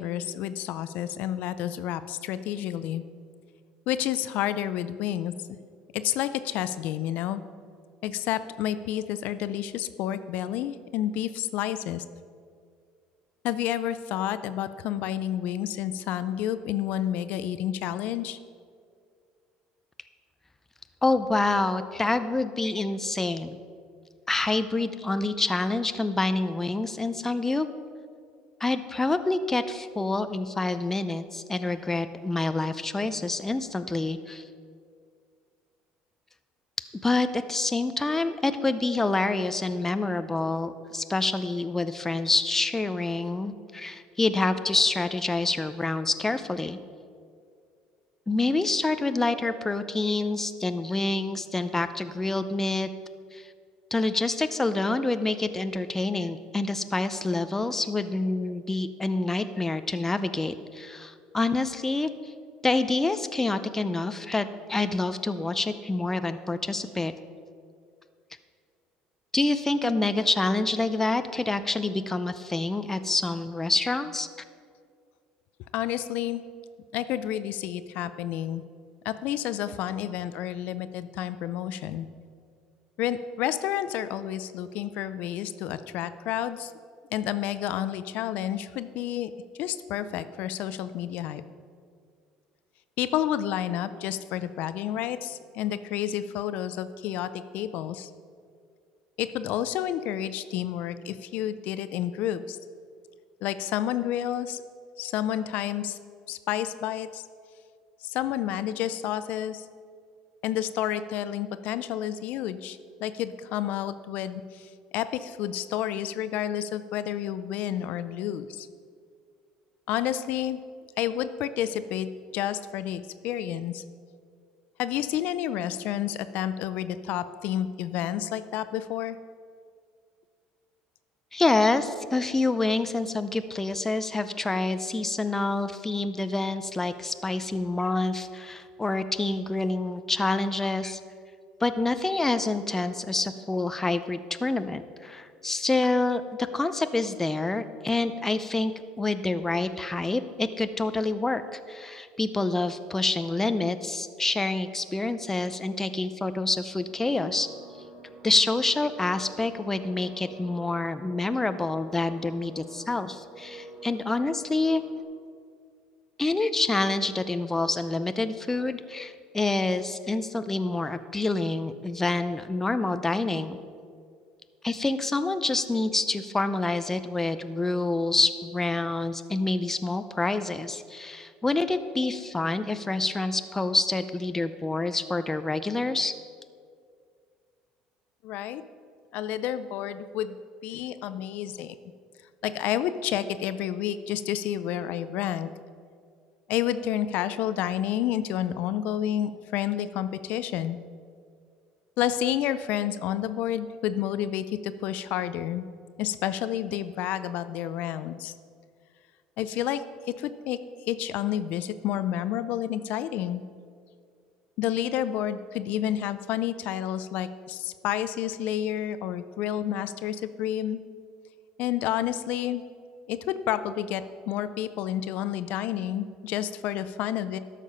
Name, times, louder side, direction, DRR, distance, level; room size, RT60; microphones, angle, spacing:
voice 1, 0.0-3.0 3.9-5.3 5.9-7.4 8.0-12.0 13.4-18.4 75.7-76.4 76.9-78.6 79.0-82.1 83.0-86.7 87.1-89.3 89.6-91.4 93.0-98.1 99.2-102.6 103.4-104.6 105.0-106.0 106.3-107.2 108.0-109.7 110.4-118.7 119.9-120.6 121.0-123.8 124.8-129.2 188.2-188.6 189.1-190.3 190.6-191.8 192.4-195.5 196.5-200.8 202.0-205.7 206.0-208.3 209.4-210.6 210.9-213.4 214.6-220.8 221.6-222.6 223.1-227.4, left 11 dB, 70° left, 13 dB, 0.4 m, -30 dB
voice 2, 21.0-23.6 24.3-27.7 28.6-34.4 37.0-46.8 48.3-52.9 53.3-53.5 53.9-62.3 62.6-67.1 69.3-74.3 131.3-141.0 141.6-148.7 149.0-157.5 158.2-164.8 166.2-173.6 174.6-186.1, left 2 dB, 10° left, 10 dB, 0.5 m, -27 dB
sound 1, 156.9-165.0, right 3 dB, 35° right, 1.5 m, -48 dB
12.0 x 6.7 x 5.5 m, 2.2 s
cardioid pair, 120°, 3 cm